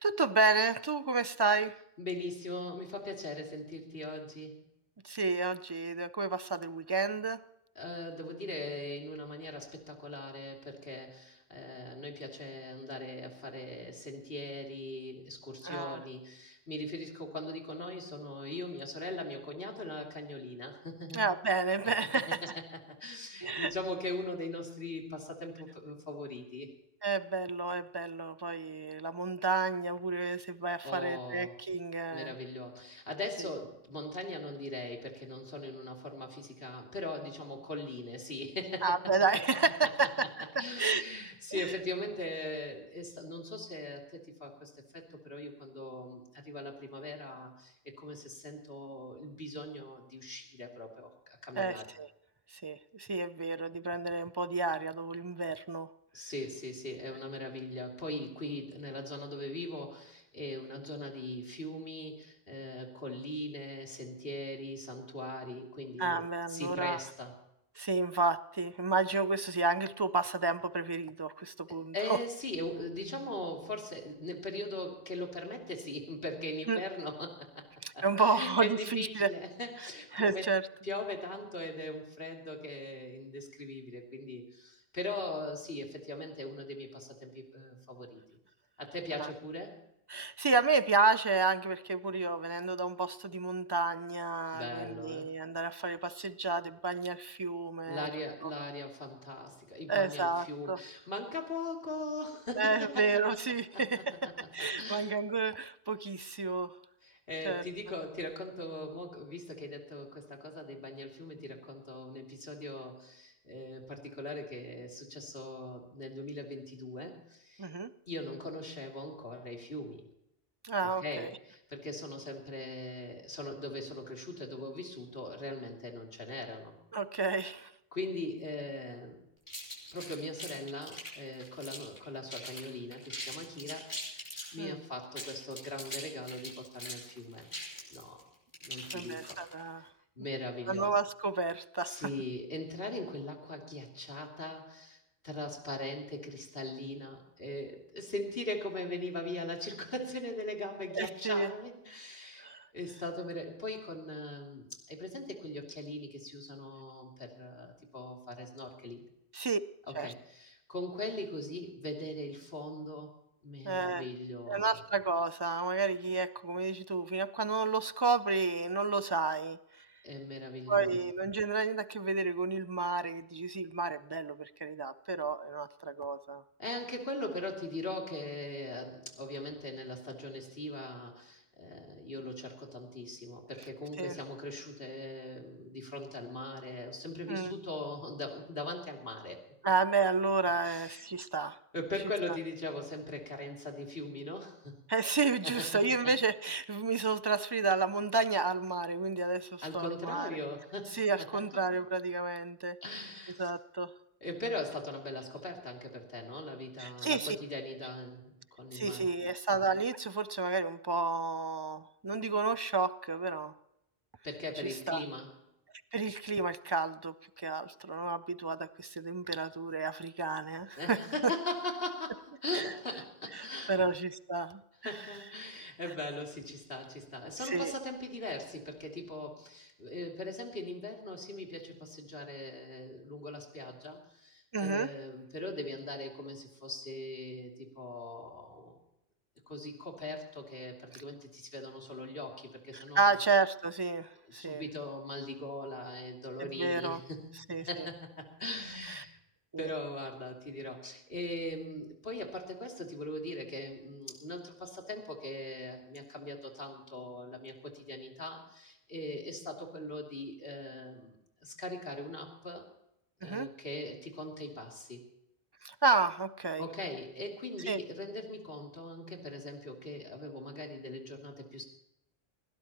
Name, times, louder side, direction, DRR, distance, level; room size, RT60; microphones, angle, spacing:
voice 1, 0.0-1.8 5.0-7.4 15.6-16.0 21.1-22.4 23.4-23.7 27.0-32.3 33.4-33.5 38.8-40.4 40.8-41.0 41.5-41.7 51.6-52.1 52.6-55.9 66.0-67.0 67.8-72.2 76.7-76.8 77.8-79.3 80.1-80.6 89.2-89.3 90.1-98.1 98.4-98.5 99.9-100.8 102.6-104.1 104.5-106.8 107.4-107.6 117.6-117.9 120.6-121.3 126.9-127.7 134.6-134.8 138.9-139.9 140.7-142.1 150.9-151.5 152.4-152.7 159.3-159.6 159.9-160.1 163.6-164.1 164.5-169.6 170.7-176.4 184.0-184.2 187.3-187.5 189.6-191.6 192.3-192.4 194.9-200.3 200.9-202.8 203.4-203.9 206.8-207.4 208.7-213.5 214.6-215.0 215.9-221.0 222.5-222.6 223.3-224.9 227.4-227.7 234.5-234.9 240.9-241.0 242.7-244.6 246.4-247.0 247.5-247.9 248.9-249.0 249.5-249.7 263.2-263.5 265.6-266.7 267.7-267.8, right 4 dB, 35° right, 14 dB, 0.4 m, -31 dB
voice 2, 2.0-4.6 7.7-21.2 22.0-26.7 30.8-31.6 32.1-51.9 56.1-67.4 71.7-80.5 80.8-88.4 88.8-89.8 94.5-95.3 97.8-103.1 103.7-103.8 104.1-105.1 107.0-117.7 118.1-120.0 121.0-126.8 127.9-129.2 129.9-137.5 137.9-138.2 138.6-139.4 140.2-140.9 141.8-152.5 152.7-159.1 159.9-163.1 163.4-164.7 170.0-171.0 176.6-189.4 190.7-191.0 191.7-194.7 195.4-196.1 199.6-201.8 202.8-203.5 204.2-209.1 214.2-215.3 220.8-223.7 224.8-238.8 239.5-243.1 244.3-247.3 247.6-249.2 249.6-261.2 261.4-262.7 263.2-265.1 266.6-271.6, left 1 dB, 65° left, 1 dB, 3.1 m, -41 dB
sound 1, 129.5-132.0 132.3-132.6 132.9-134.5 135.0-139.6, equal, 30° left, 5.5 m, -42 dB
20.0 x 17.5 x 3.0 m, 0.81 s
omnidirectional pair, 1.0 m